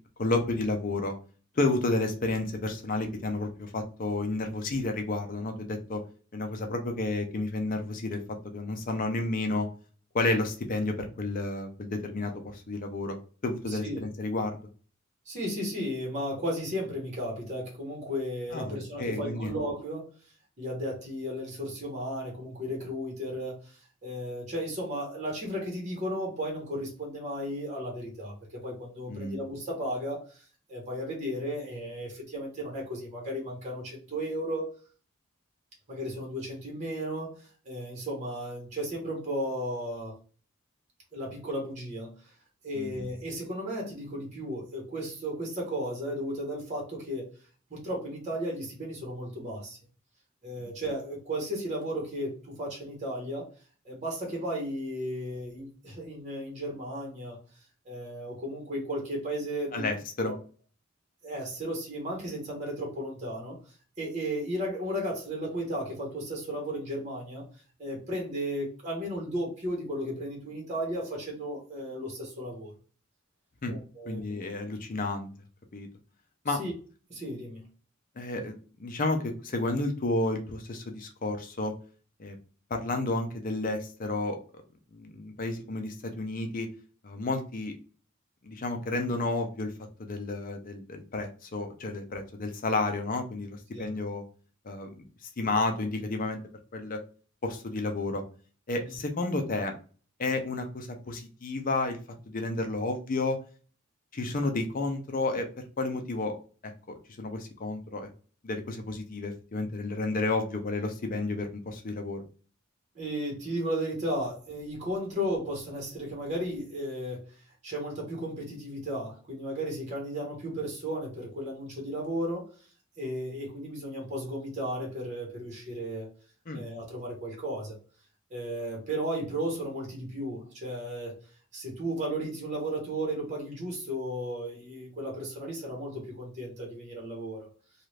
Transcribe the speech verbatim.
Colloquio di lavoro. Tu hai avuto delle esperienze personali che ti hanno proprio fatto innervosire a riguardo, no, tu hai detto: "È una cosa proprio che che mi fa innervosire il fatto che non sanno nemmeno qual è lo stipendio per quel quel determinato posto di lavoro." Tu hai avuto delle Sì. esperienze a riguardo? Sì, sì, sì, ma quasi sempre mi capita che comunque la Ah, persona che okay, fa il quindi colloquio, gli addetti alle risorse umane, comunque i recruiter, ehm, cioè insomma la cifra che ti dicono poi non corrisponde mai alla verità, perché poi quando prendi la Mh. busta paga, ehm, vai a vedere e effettivamente non è così, magari mancano cento euro, magari sono duecento in meno, ehm, insomma c'è sempre un po' la piccola bugia. Mh. Ehm, e secondo me, ti dico di più, ehm, questo questa cosa è dovuta dal fatto che purtroppo in Italia gli stipendi sono molto bassi. Ehm, cioè, Okay. ehm, qualsiasi lavoro che tu faccia in Italia, ehm, basta che vai in in in Germania, ehm, o comunque in qualche paese del All'estero. tipo estero, sì, ma anche senza andare troppo lontano, e e i rag un ragazzo della tua età che fa il tuo stesso lavoro in Germania, ehm, prende almeno il doppio di quello che prendi tu in Italia facendo, ehm, lo stesso lavoro. Mh, quindi è allucinante, ho capito. Ma Sì, sì, dimmi. ehm, diciamo che seguendo il tuo il tuo stesso discorso, e parlando anche dell'estero, uhm, in paesi come gli Stati Uniti, uhm, molti diciamo che rendono ovvio il fatto del del del prezzo, cioè del prezzo, del salario, no, quindi lo Sì. stipendio, uhm, stimato indicativamente per quel posto di lavoro. E Mh. secondo te è una cosa positiva il fatto di renderlo ovvio? Ci sono dei contro e per quale motivo, ecco, ci sono questi contro e delle cose positive effettivamente nel rendere ovvio qual è lo stipendio per un posto di lavoro? Ehm, ti dico la verità, ehm, i contro possono essere che magari, ehm, c'è molta più competitività, quindi magari si candidano più persone per quell'annuncio di lavoro, e e quindi bisogna un po' sgomitare per per riuscire, Mh. ehm, a trovare qualcosa. Ehm, però i pro sono molti di più, cioè se tu valorizzi un lavoratore e lo paghi il giusto, i quella persona lì sarà molto più contenta di venire al lavoro.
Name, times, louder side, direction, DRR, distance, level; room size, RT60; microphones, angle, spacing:
voice 1, 0.2-1.2 1.6-6.0 6.3-8.2 8.5-9.7 10.1-13.2 13.4-14.5 18.5-19.5 29.1-29.4 42.7-43.1 50.6-50.7 59.7-60.3 73.6-73.7 74.1-75.3 75.7-75.9 76.4-76.6 78.2-81.7 82.2-82.4 82.7-84.4 84.9-86.7 87.0-87.7 88.4-89.7 90.0-94.2 94.7-96.4 96.7-97.0 97.4-98.2 98.7-99.7 100.2-102.0 102.3-103.4 104.1-106.3 106.6-108.1 108.4-112.2 126.5-126.6, left 2 dB, 40° left, 5 dB, 0.5 m, -31 dB
voice 2, 13.7-14.0 15.2-20.1 20.6-34.7 35.9-40.1 41.1-42.1 42.6-47.3 47.7-49.8 50.4-53.5 53.8-57.4 57.8-59.9 60.2-60.3 61.2-63.6 64.0-67.4 67.8-72.7 73.7-74.4 76.5-76.7 77.1-77.6 93.7-93.9 98.8-99.0 112.9-117.3 117.6-122.5 123.0-126.1 126.5-127.8 128.3-131.1 131.5-137.5, equal, 35° right, -1 dB, 1.1 m, -34 dB
2.6 x 2.4 x 3.2 m, 0.39 s
head